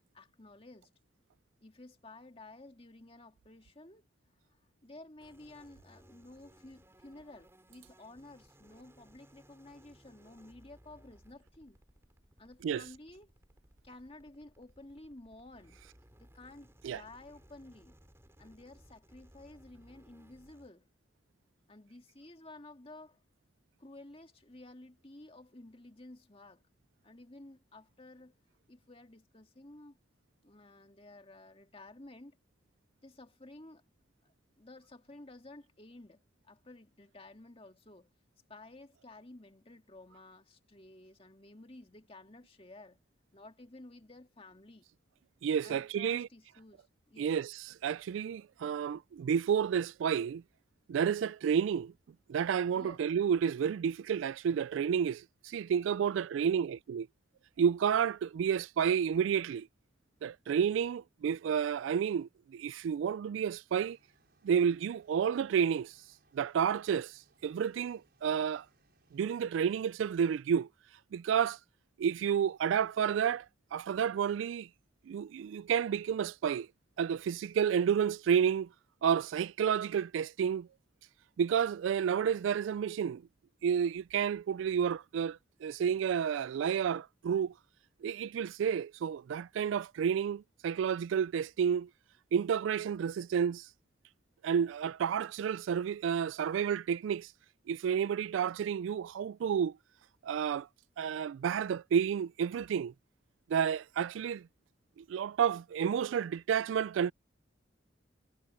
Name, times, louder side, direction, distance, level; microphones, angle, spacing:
voice 1, 0.1-0.9 1.6-4.1 4.5-11.8 12.4-13.3 13.8-15.8 16.2-18.0 18.4-20.9 21.7-23.2 23.8-26.6 27.0-28.3 28.7-30.0 30.4-32.4 33.0-33.8 34.2-38.1 38.5-43.0 43.3-44.8 45.6-47.4 52.7-53.1 56.0-56.2, left 2 dB, 30° left, 1.9 m, -53 dB
sound 1, 5.2-20.7, equal, 15° right, 4.7 m, -62 dB
voice 2, 45.4-46.3 47.2-47.5 47.8-50.4 50.9-51.9 52.3-57.1 57.6-59.7 60.2-64.0 64.4-65.9 66.3-68.7 69.1-70.7 71.1-71.6 72.0-73.5 73.7-74.7 75.1-76.7 77.0-78.7 79.0-80.7 81.4-83.2 83.6-87.5 88.0-91.9 92.3-93.7 94.4-97.3 97.7-99.8 100.2-100.7 101.0-102.9 103.5-104.5 105.0-107.1, right 7 dB, 80° right, 0.3 m, -30 dB
sound 2, 63.7-69.3, right 2 dB, 55° right, 6.4 m, -71 dB
head